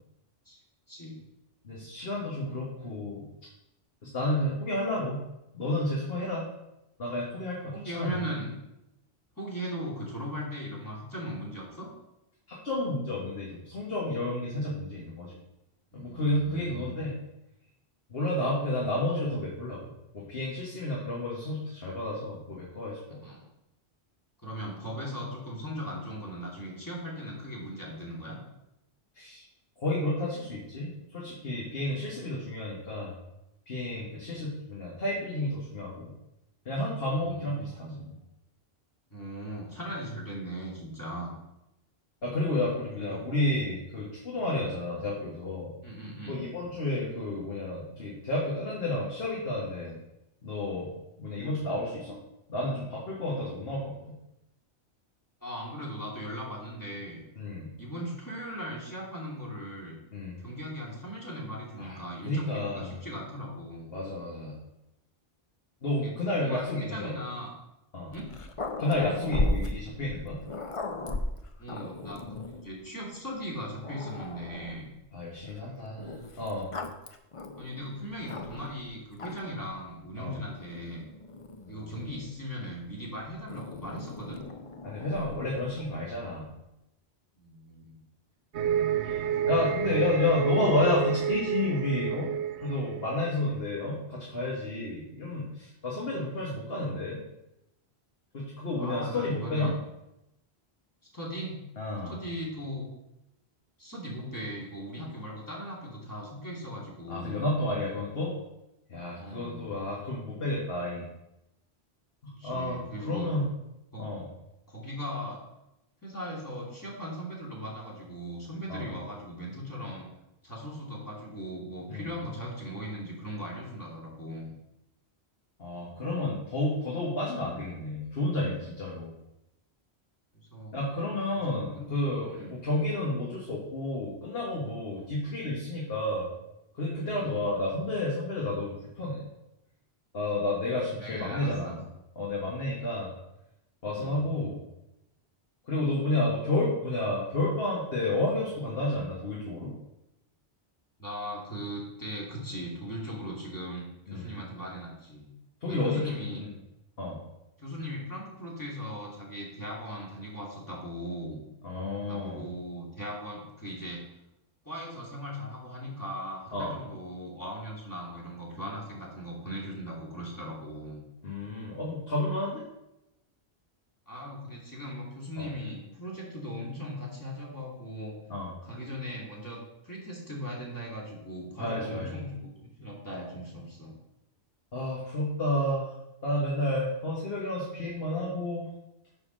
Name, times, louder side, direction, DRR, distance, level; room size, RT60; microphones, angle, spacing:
voice 1, 1.6-3.3 4.0-5.2 5.5-6.5 7.0-8.2 12.5-15.3 15.9-17.1 18.1-23.2 29.1-29.4 29.8-33.1 33.7-36.1 36.7-38.2 42.2-45.7 46.3-50.0 50.4-50.9 51.2-52.2 52.5-54.2 57.4-57.7 60.1-60.4 61.8-62.0 62.3-63.0 63.9-64.6 65.8-67.1 67.9-68.1 68.8-70.4 75.1-76.7 80.2-80.4 84.8-86.5 88.9-89.2 89.5-97.2 98.3-99.7 101.8-102.2 107.1-108.4 108.9-111.0 112.2-113.5 114.0-114.3 118.7-118.9 121.9-122.1 125.6-129.1 130.7-136.3 136.7-139.2 140.1-141.8 142.2-143.1 143.8-144.6 145.7-149.7 154.1-154.3 155.6-156.5 157.0-157.2 161.6-162.5 166.5-166.8 171.2-172.6 175.4-175.5 178.3-178.6 181.6-182.1 184.7-186.0 186.2-188.7, left 1 dB, 65° left, -4 dB, 1.9 m, -31 dB
voice 2, 7.7-8.5 9.4-11.9 15.9-16.9 23.2-23.4 24.4-28.4 33.9-34.2 37.1-37.8 39.1-41.3 43.0-43.2 45.8-46.4 55.4-57.2 57.8-60.0 60.4-63.9 66.0-66.1 66.4-67.5 68.1-68.3 71.6-72.2 72.6-74.8 77.6-81.0 81.7-84.4 87.4-88.0 89.1-90.0 98.8-99.8 101.1-101.6 102.0-102.9 103.8-107.5 109.2-109.7 112.4-113.3 113.9-114.1 114.7-115.4 116.0-120.0 120.4-124.5 130.3-130.7 131.3-131.9 132.3-132.6 135.0-135.1 137.1-137.3 141.0-141.8 144.0-144.3 151.0-155.3 155.7-156.4 157.6-161.4 162.1-164.0 164.6-171.0 174.1-178.1 178.6-183.9, equal, 20° left, -4 dB, 2.6 m, -38 dB
Growling, 68.1-72.7 73.4-73.5 73.8-74.9 76.0-78.8 79.1-79.7 80.5-82.4 83.5-86.0, left 2 dB, 35° left, 0.7 m, -36 dB
sound 1, 88.5-93.5, right 9 dB, 90° right, 0.9 m, -30 dB
9.5 x 4.4 x 6.3 m, 0.90 s
omnidirectional pair, 1.1 m